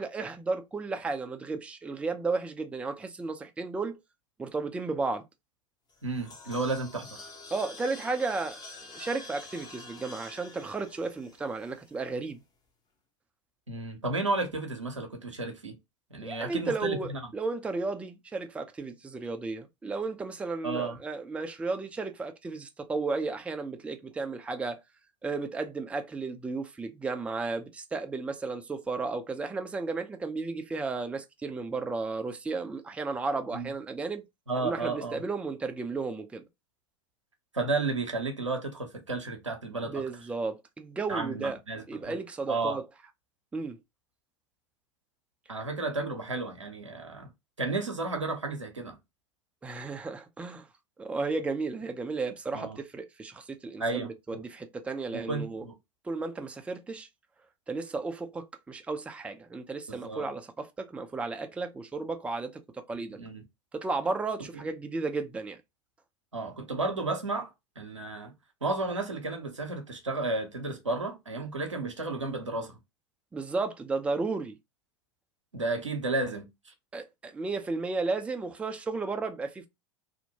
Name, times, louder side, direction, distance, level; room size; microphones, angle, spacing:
voice 1, 0.0-4.0 4.4-5.3 7.5-12.4 16.2-24.8 25.2-34.2 34.6-36.4 39.8-41.6 41.9-42.8 43.5-43.8 49.6-50.7 51.0-55.6 56.0-57.1 57.7-63.2 63.7-65.6 73.3-74.6 76.9-79.7, right 3 dB, 10° right, 0.4 m, -34 dB
sound 1, 5.9-12.2, left 2 dB, 25° left, 0.9 m, -47 dB
voice 2, 6.0-7.3 13.7-15.8 16.1-17.2 20.6-21.0 33.5-33.7 34.5-35.2 37.5-40.0 41.1-42.1 42.5-42.8 45.5-47.3 47.6-49.0 52.5-52.8 53.8-54.4 55.1-55.7 59.9-60.3 63.2-63.4 66.3-68.3 68.6-72.8 75.5-76.7, right 3 dB, 90° right, 0.7 m, -33 dB
2.6 x 2.1 x 2.7 m
figure-of-eight pair, 85°, 15 cm